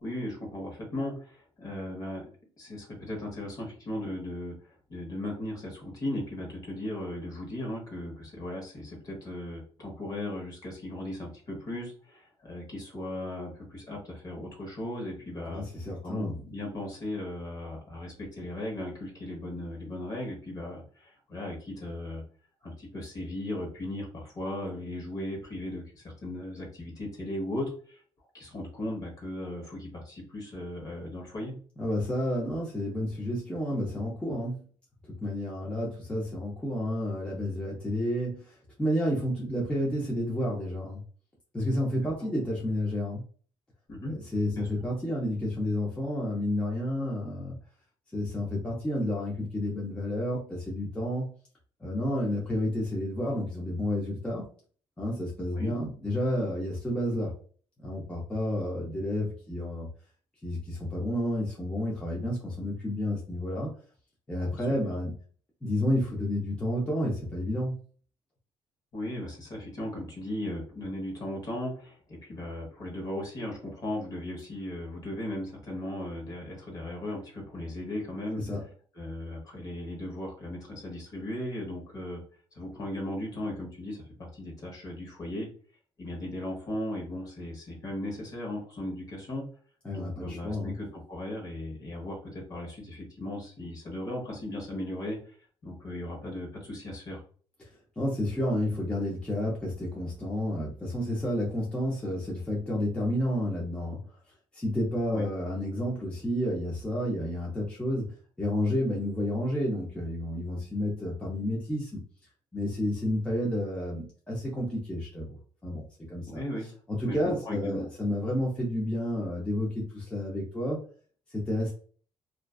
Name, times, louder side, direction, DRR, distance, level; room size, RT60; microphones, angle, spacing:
voice 1, 0.0-2.3 2.6-4.5 4.9-15.6 16.0-22.2 22.6-28.0 28.3-31.5 43.9-44.2 44.6-44.7 55.5-55.8 64.5-64.6 68.9-78.6 78.9-82.2 82.5-85.5 86.0-89.4 89.9-95.2 95.6-97.2 105.1-105.3 116.3-116.7 117.0-117.9, left 1 dB, 40° left, -1 dB, 1.0 m, -37 dB
voice 2, 15.5-16.3 31.8-34.6 35.1-41.0 41.5-43.2 44.1-47.6 48.1-51.3 51.8-54.5 55.0-57.3 57.8-59.9 60.4-63.7 64.3-65.1 65.6-67.8 78.4-78.6 89.8-90.7 97.6-97.7 98.0-104.1 104.5-112.0 112.5-116.4 116.9-120.8 121.3-121.7, left 1 dB, 10° left, -4 dB, 0.6 m, -30 dB
2.5 x 2.2 x 2.3 m, 0.43 s
cardioid pair, 135°, 10 cm